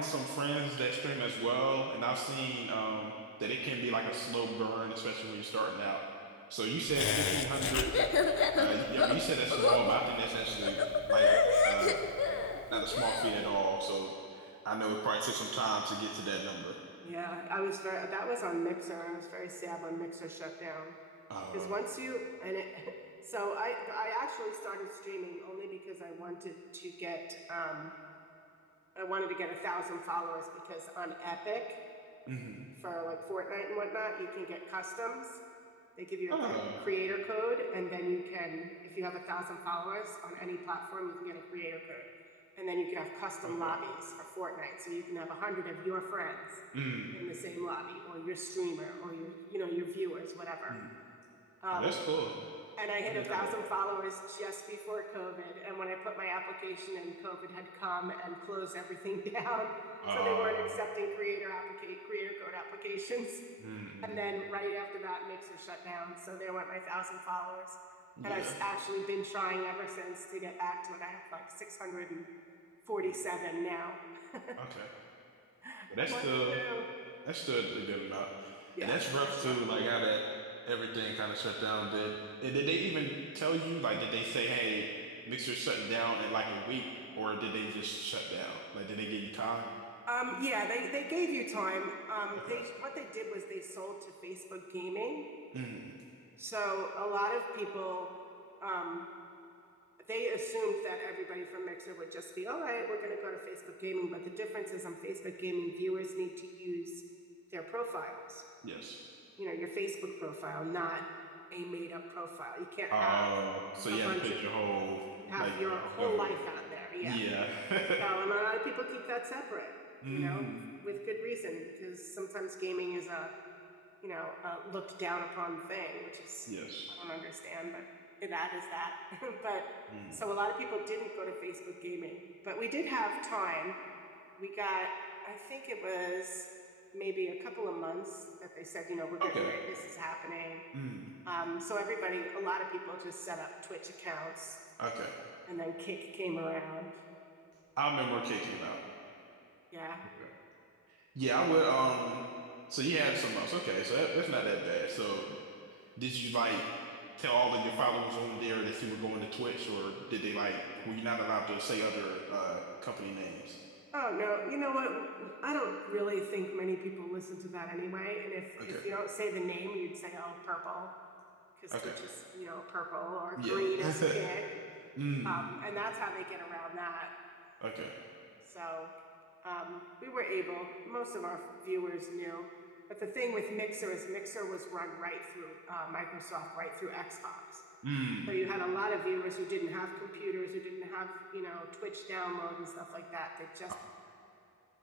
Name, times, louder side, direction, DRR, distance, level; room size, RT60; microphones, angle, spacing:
voice 1, 0.0-3.1 3.4-6.0 6.5-7.9 8.3-10.8 11.1-11.4 11.6-12.0 12.7-16.8 21.3-21.7 32.3-32.7 36.3-36.8 43.4-43.7 46.7-47.2 50.7-50.9 51.7-52.3 53.1-53.5 60.0-60.7 63.6-64.1 68.2-68.5 74.6-74.9 75.9-76.6 77.3-80.2 80.7-84.9 85.2-86.9 87.2-89.6 92.3-92.6 95.5-95.9 108.6-109.0 112.9-115.0 115.4-116.3 117.0-118.0 120.0-120.6 126.5-126.9 129.9-130.2 139.2-139.5 140.7-141.1 144.8-145.2 147.8-148.8 150.2-150.3 151.2-152.2 152.7-155.4 156.0-156.6 157.2-163.6 168.6-168.8 171.7-172.0 173.4-174.2 175.0-175.4 177.6-178.0 187.8-188.3 193.7-193.8, right 4 dB, 80° right, 1 dB, 0.6 m, -34 dB
Laughter, 6.9-13.3, left 5 dB, 60° left, 0.5 m, -29 dB
voice 2, 17.0-21.0 21.5-22.9 23.3-27.9 29.0-31.6 32.8-35.3 36.0-42.0 42.6-46.4 47.1-50.8 51.6-52.0 52.8-63.4 64.0-67.7 68.2-72.3 72.9-74.6 75.6-76.8 78.8-79.0 79.2-79.6 90.1-95.2 96.4-98.1 98.6-99.1 100.1-106.9 107.5-108.4 109.4-111.0 111.5-113.3 113.9-114.4 115.2-117.2 118.0-119.7 120.1-120.4 120.8-123.3 124.0-126.5 126.9-127.8 128.2-129.6 130.1-133.8 134.4-134.9 135.2-136.5 136.9-139.6 139.9-140.6 141.3-144.6 145.5-147.0 149.7-150.1 163.9-170.9 171.6-174.4 175.2-177.1 178.5-178.9 179.4-182.5 182.9-187.6 188.3-193.7, right 1 dB, 10° right, 3 dB, 0.7 m, -39 dB
13.0 x 6.6 x 4.8 m, 2.9 s
head